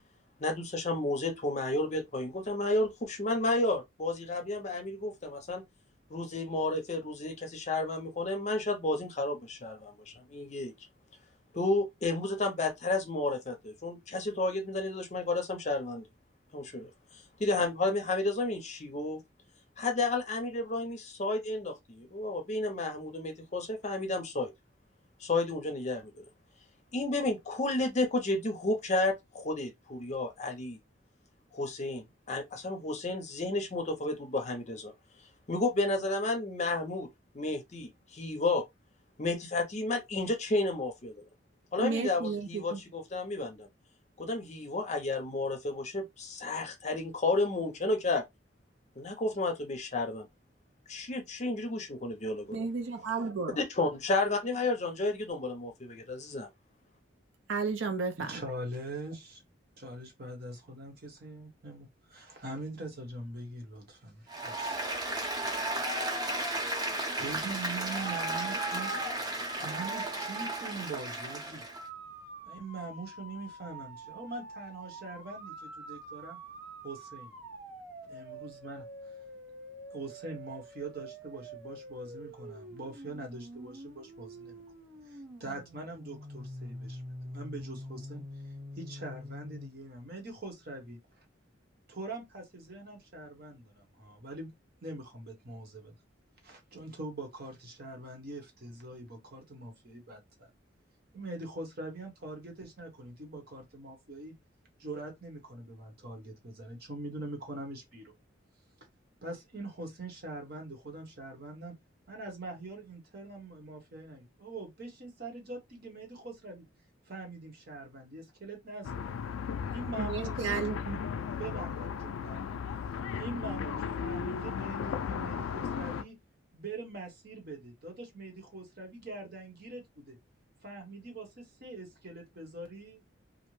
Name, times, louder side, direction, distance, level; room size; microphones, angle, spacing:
voice 1, 0.4-5.6 6.1-10.7 11.5-16.0 16.5-16.9 17.4-19.2 19.8-24.5 25.2-26.2 26.9-30.8 31.5-34.9 35.5-37.1 37.3-38.6 39.2-41.2 41.7-43.7 44.2-48.2 49.0-50.3 50.9-52.7 53.6-56.5, left 2 dB, 35° left, 0.6 m, -32 dB
voice 2, 41.8-42.8 52.5-53.6 57.5-58.4 120.0-121.0, right 4 dB, 75° right, 0.5 m, -33 dB
voice 3, 58.2-59.4 59.8-64.8 67.2-69.0 69.6-71.7 72.5-76.4 76.8-77.3 78.1-79.1 79.9-84.6 85.1-87.0 87.3-88.2 88.8-91.0 91.9-94.5 94.8-95.9 96.4-100.5 101.1-104.3 104.8-108.1 109.2-111.8 112.1-116.7 117.1-119.0 119.7-120.5 121.4-122.6 123.2-126.2 126.5-130.2 130.6-133.0, right 2 dB, 50° right, 1.0 m, -43 dB
Applause, 64.3-71.8, right 2 dB, 20° right, 0.7 m, -34 dB
sound 1, 71.7-89.7, right 1 dB, 90° right, 1.3 m, -46 dB
sound 2, 118.8-126.0, left 7 dB, 90° left, 0.3 m, -35 dB
2.5 x 2.1 x 3.0 m
head